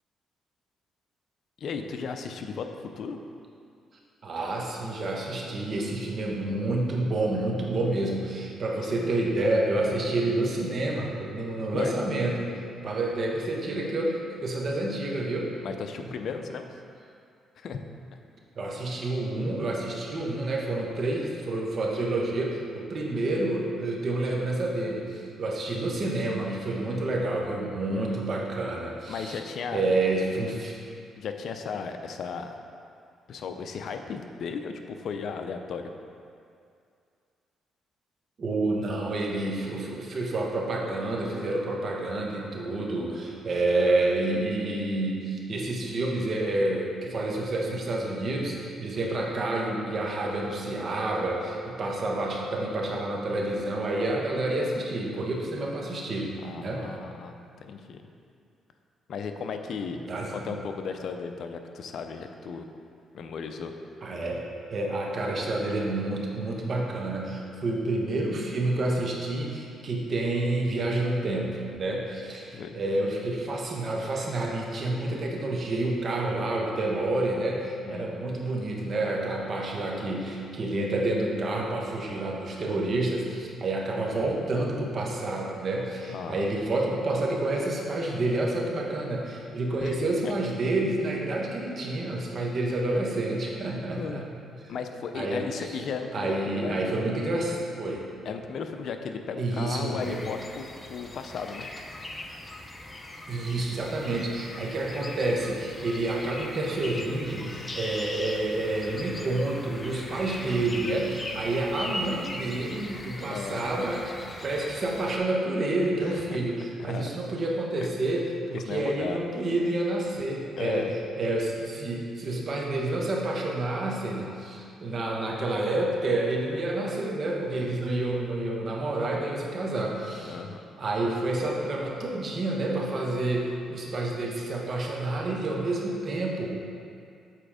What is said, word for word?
E aí, tu já assistiu De Volta pro Futuro? Ah, sim, já assisti. Esse filme é muito bom, muito bom mesmo. Para você ter ideia, eu assisti ele no cinema, no, no Foi? lançamento. Para daí você tira que eu, eu sou das antigas, viu? Mas tu assistiu o primeiro no cinema? Eu assisti o um, eu assisti o um, né? Foram três, foram, foi a trilogia. O primeiro, eu tenho lembrança dele. Eu assisti no cinema e foi muito legal, foi muito bacana. Mas já tinha, É, já tinha essa, essa, pessoal, esse hype dele, ou tipo, foi aleatório? O não, ele foi, foi uma propaganda, fizeram propaganda e tudo. É, e, e- e esses filmes é, que fazem sucesso nos Estados Unidos, eles vêm para cá e, e a rádio anunciava, e passava, acho que também passava na televisão, aí a galera ia assistir, corria pro cinema para assistir, né? Ah, entendi. Mas aí como é que, me conta um Assim, pouco da história dele, então, já que tu sabe, já que tu memorizou. Ah, é, é, a cara, a história dele é muito, muito bacana. Foi o primeiro filme que eu assisti que tem viagem no tempo, né? Foi. É, eu fiquei fascinado, fascinado. E tinha muita tecnologia. E o carro lá, o DeLorean, né? Era muito bonito, né? Aquela parte lá que, que ele entra dentro do carro para fugir lá dos terroristas. Aí acaba voltando para o passado, né? Aí ele Ah, volta para o passado e conhece os pais dele. Olha só que bacana. Ele conheceu os pais deles na idade que ele tinha, os pais deles adolescentes. mas foi, é, Aí, isso aqui já é no primeiro filme, aí, né? aí foi muito engraçado. Foi. É no primeiro filme já que ele pega o Isso, carro, aí ele volta pro, pro passado, né? isso, exatamente. Aí o que acontece? Ele acaba interferindo é, é, é, no encontro dos pais dele, né? Aí a mãe dele, no passado, Ah, parece que se apaixona por ele, que é o filho. Mas isso não podia acontecer, porque senão porque ia aí não, mudar. ele ia nascer. É, É, é, se, se os pais dele não se apaixonassem na, naquela época, ele não ia nascer, né? Porque eles não iam, não iam namorar e não iam se casar. aham. Aí foi essa trama todinha, né, para fazer os pais deles se apaixonarem e ao mesmo tempo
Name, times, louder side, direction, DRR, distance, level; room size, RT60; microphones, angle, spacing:
voice 1, 1.6-2.7 3.0-3.2 8.9-9.0 11.7-11.9 15.6-16.8 17.6-17.8 28.0-28.2 29.1-29.8 31.2-32.6 33.3-35.9 48.9-49.2 56.4-58.0 59.1-60.0 60.3-62.6 63.1-63.7 72.5-72.8 77.8-78.1 86.1-86.5 89.8-90.0 90.2-90.3 94.0-94.2 94.7-96.8 98.2-100.6 100.9-101.7 113.3-113.7 116.0-116.4 116.8-117.1 118.5-119.2 120.6-120.9 130.2-130.6, left 6 dB, 65° left, 6 dB, 0.6 m, -35 dB
voice 2, 4.2-12.5 12.8-15.6 16.0-16.1 18.6-29.4 29.7-30.8 38.4-56.9 60.1-60.6 64.0-64.4 64.7-94.2 95.1-95.5 96.1-98.0 99.4-100.2 103.3-120.9 121.2-130.4 130.8-136.5, right 2 dB, 45° right, -1 dB, 1.2 m, -29 dB
sound 1, 100.0-115.2, left 1 dB, 25° left, 0.6 m, -40 dB
7.5 x 4.4 x 4.9 m, 2.4 s
cardioid pair, 90°, 0 cm